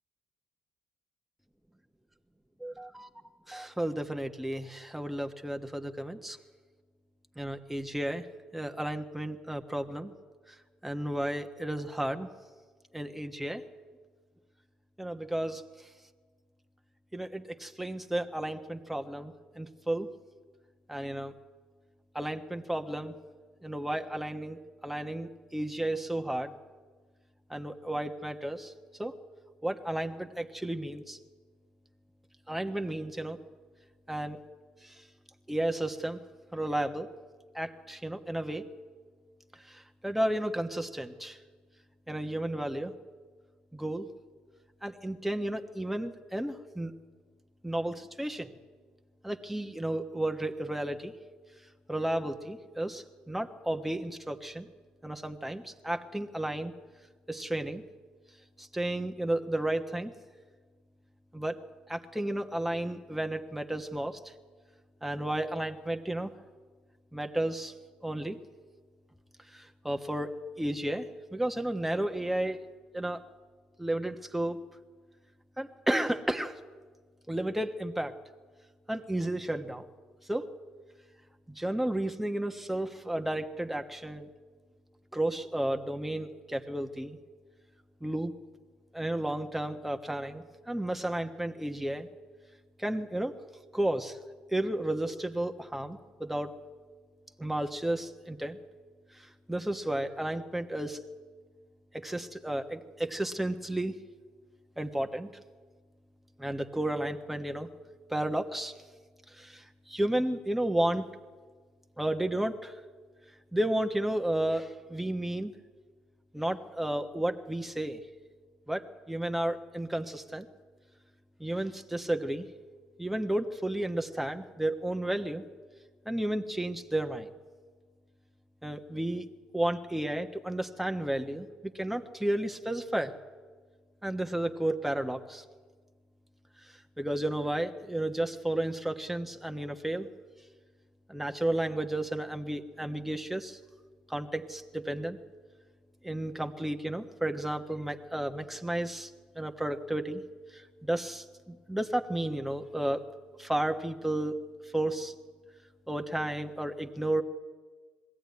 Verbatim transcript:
Well, definitely. I would love to add the further comments. You know, A G I, uh, alignment uh, problem, and why it is hard in A G I. You know, because you know it explains the alignment problem in full, and you know, alignment problem. You know why aligning aligning A G I is so hard and why it matters. So, what alignment actually means? Alignment means you know an A I system reliable act you know in a way that are you know consistent in a human value, goal, and intent, you know even in n- novel situation. And the key you know word re- reality reliability is not obey instruction. You know sometimes acting aligned is training, staying you know the right thing, but acting you know align when it matters most. And why alignment you know matters only uh, for A G I, because you know narrow A I, you know limited scope and limited impact and easily shut down. So journal reasoning, you know self uh, directed action, cross uh, domain capability, loop, and you know long term uh, planning, and misalignment A G I can you know cause irresistible harm without malicious intent. This is why alignment is exist, uh, ex- existentially important. And the core alignment you know paradox. Human you know want uh, they do not they want you know uh, we mean not uh, what we say, but human are inconsistent. Humans disagree. Humans don't fully understand their own value, and humans change their mind. Uh, we want A I to understand value. We cannot clearly specify, and this is a core paradox. Because you know why? You know, just follow instructions and you know fail. Natural languages and ambi- ambiguous, context dependent, incomplete. You know, for example, ma- uh, maximize you know productivity. Does does that mean you know uh, fire people, force overtime, or ignore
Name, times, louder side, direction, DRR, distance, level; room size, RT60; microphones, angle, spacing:
voice 1, 2.6-3.1 3.5-6.4 7.4-8.2 8.5-10.1 10.8-12.3 12.9-13.6 15.0-15.6 17.1-20.1 20.9-21.3 22.1-23.1 23.6-26.6 27.5-28.7 29.0-29.1 29.6-31.2 32.5-33.4 34.1-34.4 34.8-35.0 35.5-36.2 36.5-37.1 37.5-38.7 39.5-41.4 42.1-42.9 43.7-44.1 44.8-46.9 47.6-48.5 49.2-51.1 51.9-54.7 55.0-56.7 57.3-57.8 58.6-60.1 61.3-61.6 61.9-64.3 65.0-66.3 67.1-67.7 68.0-68.4 69.5-70.3 70.6-72.6 72.9-73.2 73.8-74.6 75.6-76.6 77.3-78.1 78.9-79.8 80.3-80.5 81.5-84.3 85.1-87.2 88.0-88.3 88.9-92.1 92.8-93.3 93.7-94.2 94.5-96.5 97.4-98.6 99.1-101.0 101.9-104.0 104.8-105.3 106.4-107.7 108.1-108.7 109.3-111.1 112.0-112.8 113.5-115.5 116.3-118.0 118.7-120.5 121.4-122.5 123.0-125.4 126.0-127.3 128.6-129.3 129.5-133.1 134.0-135.4 137.0-140.1 141.1-143.6 144.1-145.2 146.0-150.2 150.5-153.0 153.4-154.4 154.7-155.1 155.9-157.2, right 1 dB, 5° right, 4 dB, 1.4 m, -32 dB
21.0 x 15.0 x 9.6 m, 1.5 s
supercardioid pair, 60°, 3 cm